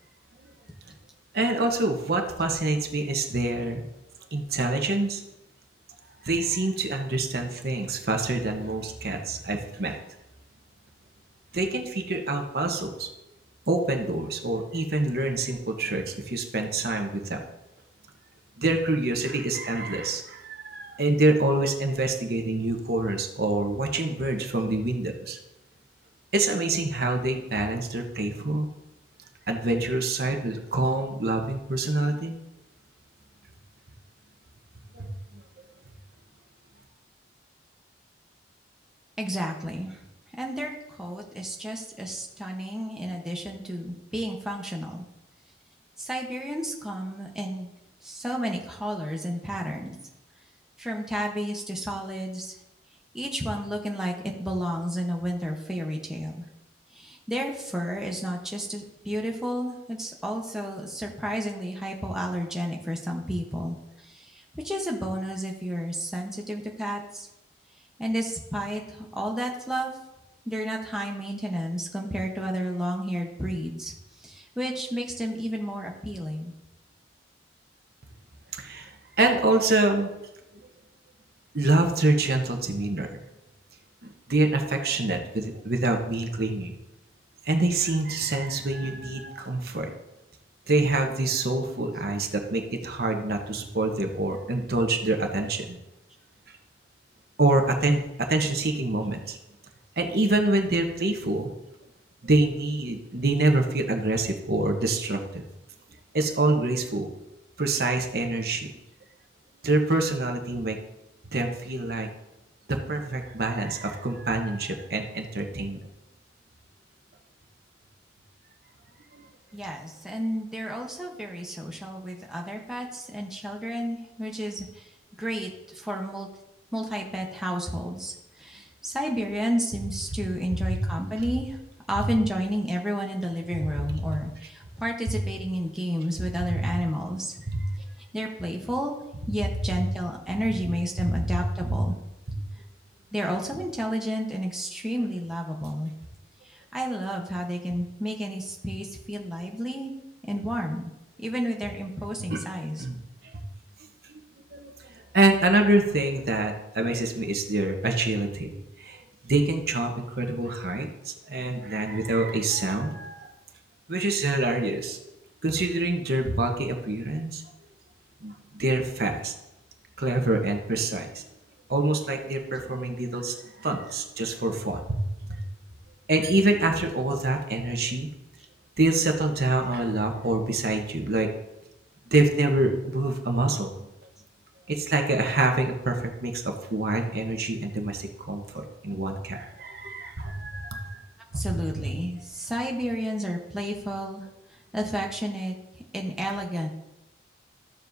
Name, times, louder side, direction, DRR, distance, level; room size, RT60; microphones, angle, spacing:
voice 1, 1.3-3.8 4.3-5.2 6.2-9.9 11.5-13.1 13.7-17.4 18.6-25.4 26.3-28.7 29.5-32.4 34.9-35.1 78.6-80.1 81.5-83.1 84.0-86.8 87.4-89.9 90.7-95.8 97.4-99.4 100.0-101.5 102.2-105.5 106.1-107.1 107.6-108.7 109.6-110.8 111.3-112.1 112.7-115.8 119.1-119.3 130.7-130.8 132.0-132.1 133.5-134.0 136.6-136.7 137.5-137.6 139.7-139.8 141.0-141.3 141.7-141.8 142.3-142.4 152.3-152.4 152.8-153.0 153.3-153.4 154.0-154.1 154.5-163.3 163.9-165.0 165.4-167.4 168.2-169.3 170.0-171.2 171.7-175.0 175.3-175.4 176.1-178.1 178.8-181.3 182.1-183.7 184.7-191.0 191.3-191.4 191.7-191.8, right 2 dB, 60° right, 4 dB, 1.0 m, -26 dB
voice 2, 39.2-40.0 40.3-45.0 46.0-47.7 48.0-49.9 50.8-52.5 53.1-56.4 56.9-67.3 68.0-69.9 70.5-76.5 119.5-124.9 125.2-126.3 126.7-131.6 131.9-137.4 138.1-139.0 139.3-141.9 143.1-145.9 146.4-149.9 150.3-150.8 151.2-152.8 191.3-194.3 194.7-195.5 195.9-196.7, equal, 5° right, -1 dB, 0.9 m, -31 dB
13.5 x 7.3 x 2.7 m, 0.93 s
head